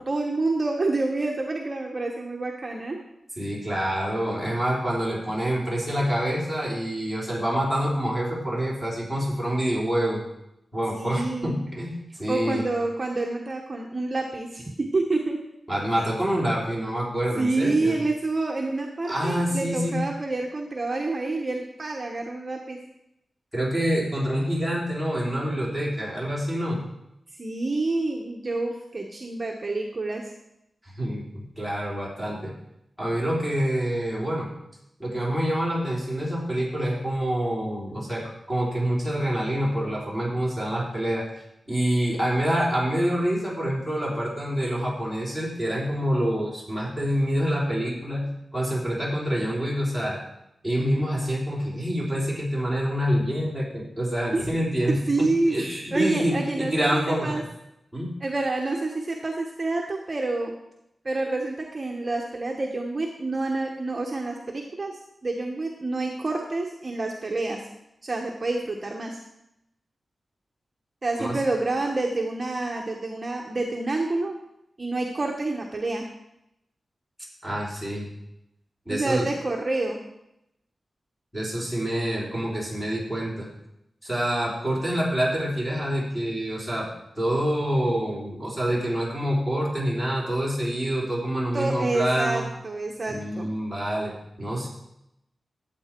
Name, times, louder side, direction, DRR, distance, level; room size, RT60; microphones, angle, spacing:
voice 1, 0.0-3.0 10.9-11.6 12.3-15.4 17.4-22.8 27.4-30.2 54.3-54.5 55.1-55.6 55.9-57.4 58.2-60.5 61.0-67.6 68.0-69.2 71.0-74.3 74.8-76.0 78.9-80.0 91.5-93.5, right 2 dB, 30° right, 1 dB, 0.9 m, -28 dB
voice 2, 3.4-10.2 10.7-12.6 15.7-18.0 19.1-20.0 23.5-26.8 30.8-32.5 33.0-34.5 35.0-41.3 41.7-50.2 50.6-57.4 57.9-58.1 71.2-71.4 77.4-78.1 78.8-79.3 81.3-83.5 84.0-86.9 87.2-92.5 93.1-94.7, equal, 5° left, -4 dB, 3.2 m, -27 dB
12.5 x 8.2 x 4.4 m, 0.84 s
wide cardioid pair, 180°, 0 cm